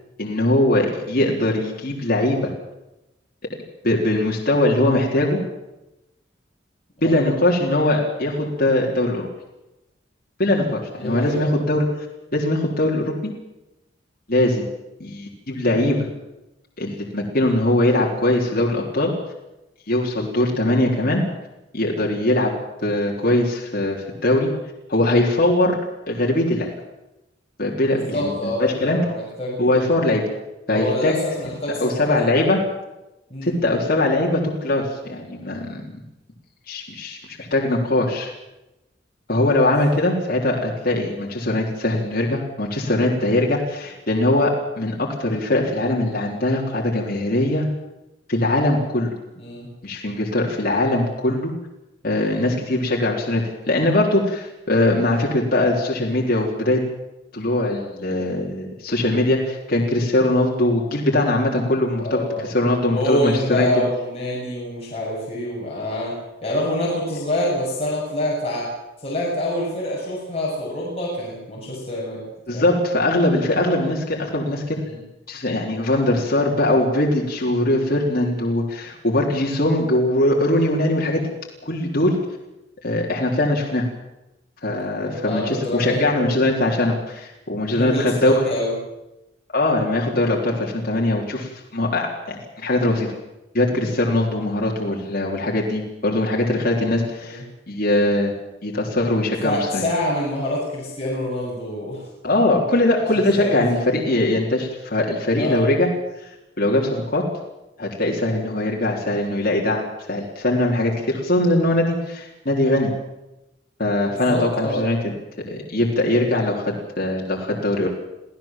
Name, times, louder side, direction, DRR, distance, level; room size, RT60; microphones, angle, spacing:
voice 1, 0.2-2.5 3.8-5.4 7.0-9.3 10.4-11.9 12.3-13.3 14.3-14.7 15.0-16.1 16.8-19.1 19.9-21.2 21.7-22.5 22.8-24.5 24.9-25.8 26.1-26.7 27.6-28.3 28.6-29.0 29.6-30.2 30.7-31.1 31.8-32.6 33.4-35.9 36.7-38.3 39.3-47.7 48.3-49.1 49.8-51.5 52.0-56.8 57.3-63.7 72.5-74.8 75.3-81.2 81.6-82.2 82.8-83.9 84.6-88.4 89.5-93.1 93.5-98.3 98.6-99.8 102.2-105.9 106.6-107.2 107.8-112.9 113.8-115.1 115.5-117.9, left 1 dB, 50° left, -2 dB, 3.7 m, -21 dB
voice 2, 11.0-11.5 27.9-29.9 30.7-32.2 33.3-33.5 49.4-49.7 50.0-50.1 62.0-62.4 62.8-68.7 69.0-72.2 72.5-72.7 74.8-75.0 85.0-86.5 87.7-88.7 96.9-97.4 99.4-102.0 102.9-103.0 103.4-103.6 105.4-105.7 114.1-114.9, left 1 dB, 35° left, -5 dB, 6.8 m, -26 dB
25.5 x 16.0 x 7.5 m, 0.95 s
head